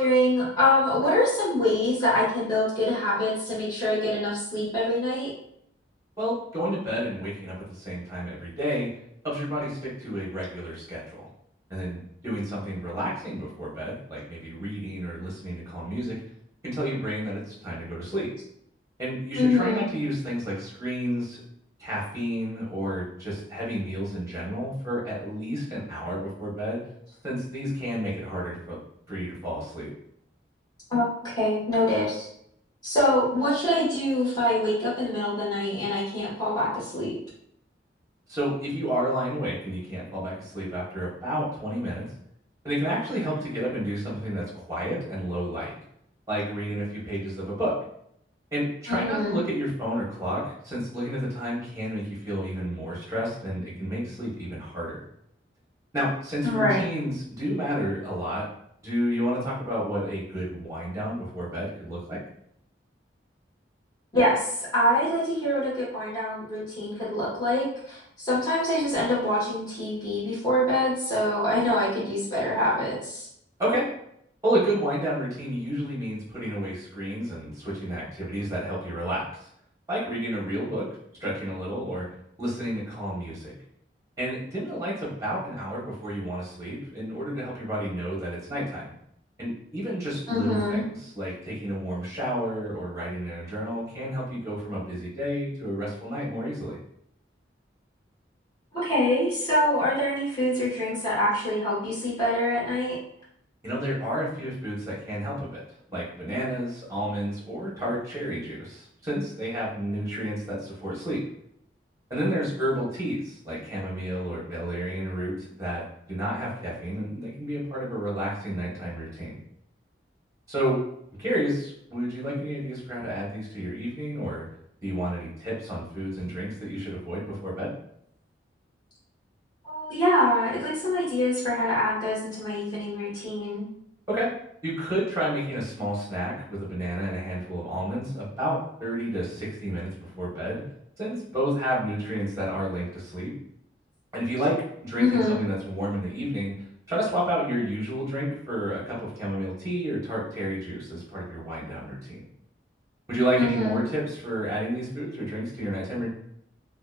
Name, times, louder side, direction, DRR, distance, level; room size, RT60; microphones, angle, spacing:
voice 1, 0.0-5.3 19.4-19.8 30.9-32.3 32.8-37.1 48.9-49.4 56.4-56.8 64.1-64.5 64.7-73.3 90.3-90.8 98.7-102.9 129.6-133.6 145.0-145.4 153.4-153.8, left 1 dB, 25° left, -9 dB, 1.2 m, -25 dB
voice 2, 6.2-8.9 9.2-11.2 11.7-16.2 16.6-18.3 19.0-21.4 21.8-26.8 27.2-28.8 29.1-29.9 38.3-42.0 42.6-45.7 46.3-47.7 48.5-55.0 55.9-58.4 58.8-62.2 73.6-73.8 74.4-79.5 79.9-80.9 81.2-82.1 82.4-83.5 84.2-88.9 89.4-96.8 103.6-105.6 105.9-111.2 112.1-115.8 116.1-119.4 120.5-120.8 121.2-124.4 124.8-127.7 134.1-134.3 134.6-140.6 141.0-143.3 144.1-146.6 146.9-152.2 153.1-156.1, equal, 20° right, -7 dB, 1.0 m, -30 dB
2.7 x 2.4 x 2.3 m, 0.70 s
head